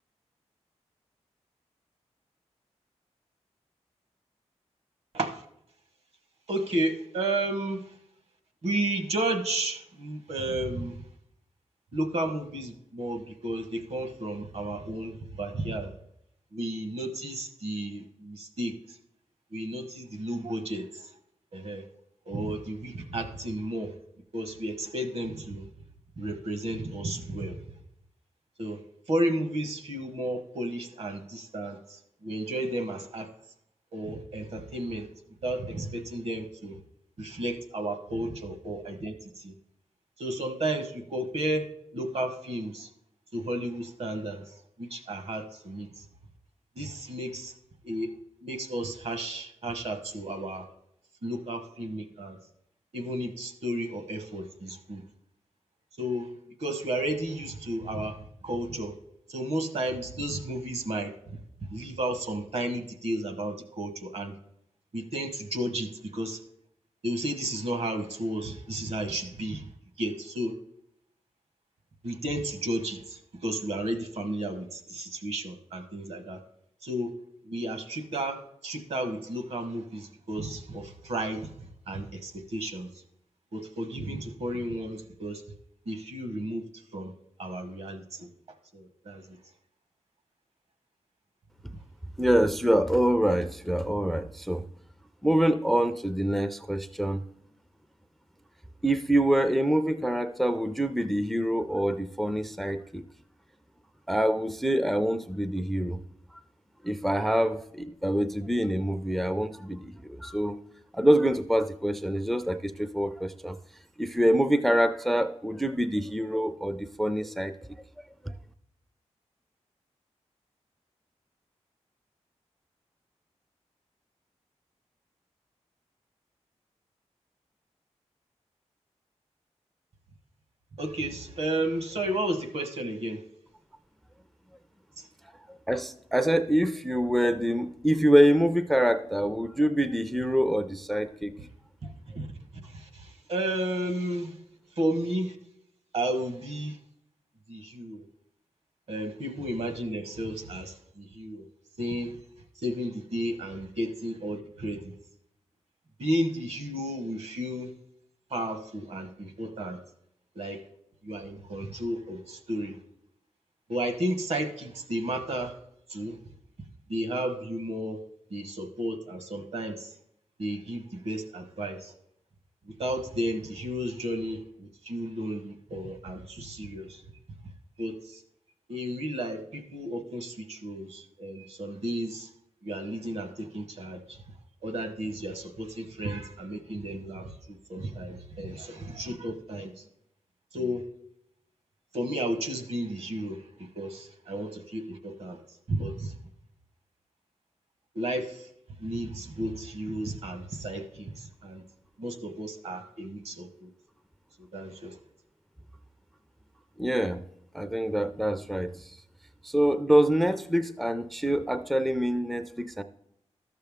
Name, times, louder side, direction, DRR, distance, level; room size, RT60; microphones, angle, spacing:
voice 1, 6.5-7.9 8.6-11.0 11.9-15.9 16.5-19.0 19.5-21.1 21.5-21.8 22.2-23.9 24.3-25.7 26.2-27.6 28.6-28.8 29.1-33.3 33.9-35.1 35.4-36.8 37.2-39.5 40.2-41.7 41.9-42.9 43.3-46.0 46.8-47.5 47.8-48.1 48.4-50.6 51.2-52.4 52.9-55.0 56.0-56.3 56.6-58.2 58.4-58.9 59.3-64.3 64.9-66.4 67.0-69.7 70.0-70.5 72.0-76.4 76.8-77.1 77.4-82.9 83.5-85.4 85.9-87.1 87.4-88.3 88.7-89.4 130.8-133.2 135.0-135.1 142.1-142.3 142.6-144.3 144.8-145.4 145.9-146.8 147.5-148.0 148.9-151.5 151.8-152.1 152.6-154.9 156.0-157.7 158.3-159.8 160.3-160.6 161.0-162.8 163.7-165.5 165.9-166.2 166.9-168.0 168.3-169.9 170.4-171.9 172.7-177.0 177.8-178.2 178.7-182.3 182.6-184.2 184.6-189.9 190.5-190.8 191.9-193.5 193.7-195.4 195.7-196.1 197.9-198.5 198.8-201.6 202.0-203.7 204.5-205.0, right 1 dB, 65° right, 7 dB, 1.2 m, -33 dB
voice 2, 92.2-94.6 95.2-97.2 98.8-103.1 104.1-106.0 106.8-110.6 110.9-113.6 114.0-117.5 118.2-118.3 135.5-141.3 206.8-207.2 207.5-209.0 209.4-212.8, equal, ahead, 10 dB, 0.4 m, -25 dB
12.5 x 6.7 x 3.5 m, 0.73 s
wide cardioid pair, 150°, 12 cm